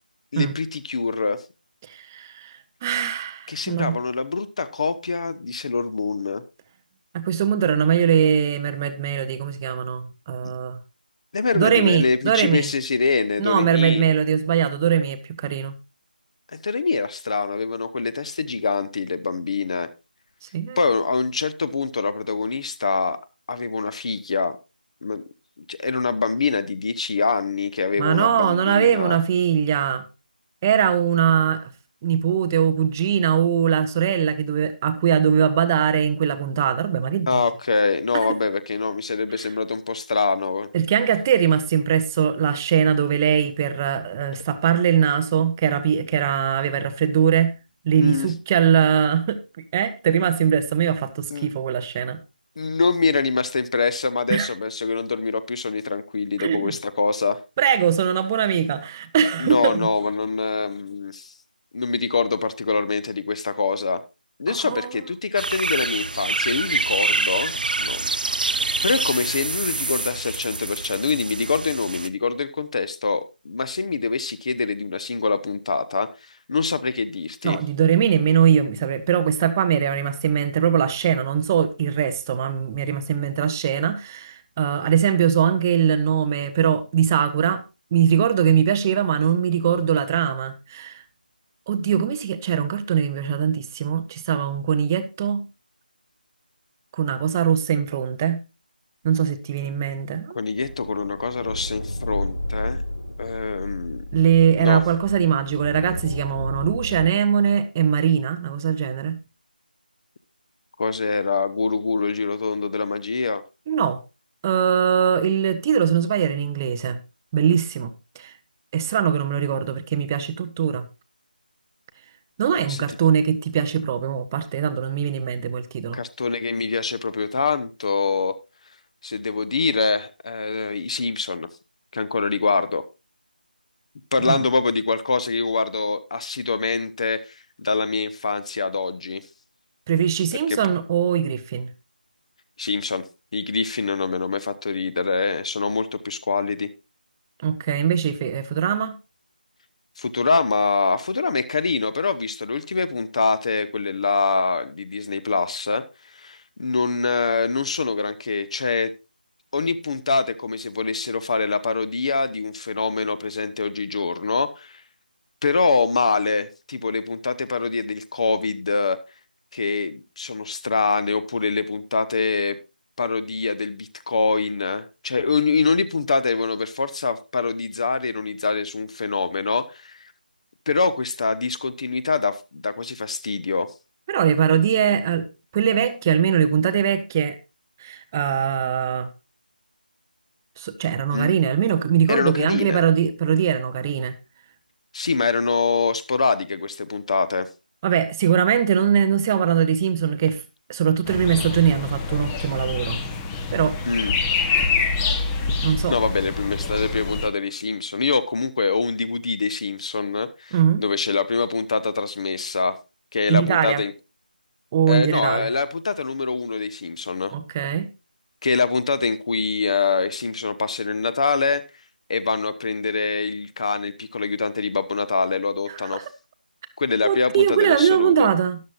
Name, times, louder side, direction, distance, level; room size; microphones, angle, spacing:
voice 1, 0.3-1.4 3.5-6.4 11.3-14.0 16.5-19.9 20.8-23.2 23.5-24.6 25.0-25.2 25.6-29.2 37.3-40.7 48.0-48.3 51.3-51.5 52.6-57.4 59.4-61.3 61.7-64.0 64.4-68.0 68.8-76.1 76.5-77.6 100.3-102.8 103.2-104.0 104.6-104.8 110.8-113.4 122.7-122.8 125.9-128.3 129.0-131.5 131.9-132.8 134.1-137.2 137.6-139.2 142.6-143.0 143.3-146.7 150.0-155.8 156.1-158.9 159.5-164.8 165.4-169.0 169.5-172.6 173.0-180.1 180.7-183.7 191.1-191.4 192.1-192.8 194.9-197.5 203.9-204.1 205.9-212.8 213.1-213.9 214.9-217.3 218.4-221.6 222.1-226.0 226.8-228.3, left 4 dB, 40° left, 1.1 m, -24 dB
voice 2, 1.9-4.0 7.1-10.8 11.5-12.7 13.4-15.8 20.5-20.8 28.0-30.0 30.6-31.7 32.0-37.4 40.7-47.5 47.8-52.2 54.3-54.5 56.4-56.7 57.6-59.9 64.6-65.0 77.4-87.6 87.9-91.0 91.7-95.5 96.9-98.4 99.0-100.4 104.1-109.2 113.7-114.0 114.4-117.0 117.3-118.3 118.7-120.9 122.4-126.0 134.2-134.4 139.9-141.7 147.4-149.0 184.1-185.3 185.5-187.4 187.8-189.1 190.6-194.1 197.8-200.4 200.7-203.0 203.5-203.8 205.6-205.9 210.5-210.8 213.3-213.8 214.7-215.5 217.3-217.9 225.7-226.0 227.0-228.6, right 8 dB, 20° right, 0.7 m, -21 dB
sound 1, 65.4-72.1, right 3 dB, 65° right, 1.1 m, -26 dB
sound 2, 100.6-107.1, left 1 dB, 80° left, 2.9 m, -31 dB
sound 3, 201.0-207.3, left 4 dB, 10° left, 0.9 m, -25 dB
13.0 x 11.5 x 2.5 m
figure-of-eight pair, 160°, 5 cm